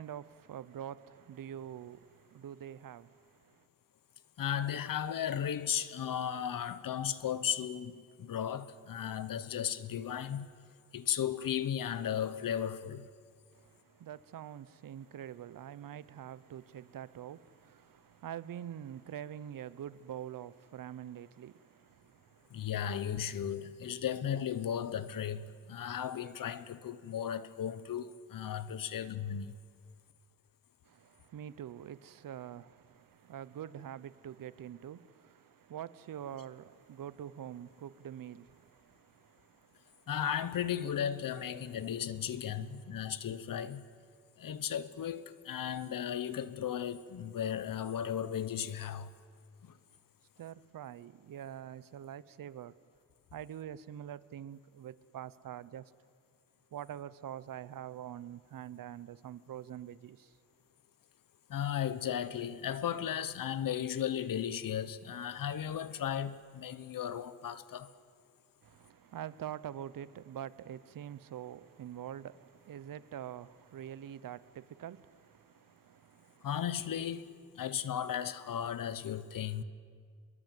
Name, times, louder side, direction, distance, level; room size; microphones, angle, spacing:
voice 1, 0.0-3.7 13.5-22.7 30.8-40.1 42.9-43.0 50.4-52.7 53.3-55.9 56.7-60.4 68.6-76.5, right 10 dB, 75° right, 0.8 m, -45 dB
voice 2, 4.4-10.5 10.9-13.1 22.5-29.5 40.1-43.9 44.4-49.1 49.6-49.7 61.5-67.9 76.4-79.6, left 9 dB, 75° left, 1.1 m, -35 dB
25.0 x 22.0 x 9.2 m
wide cardioid pair, 160°, 34 cm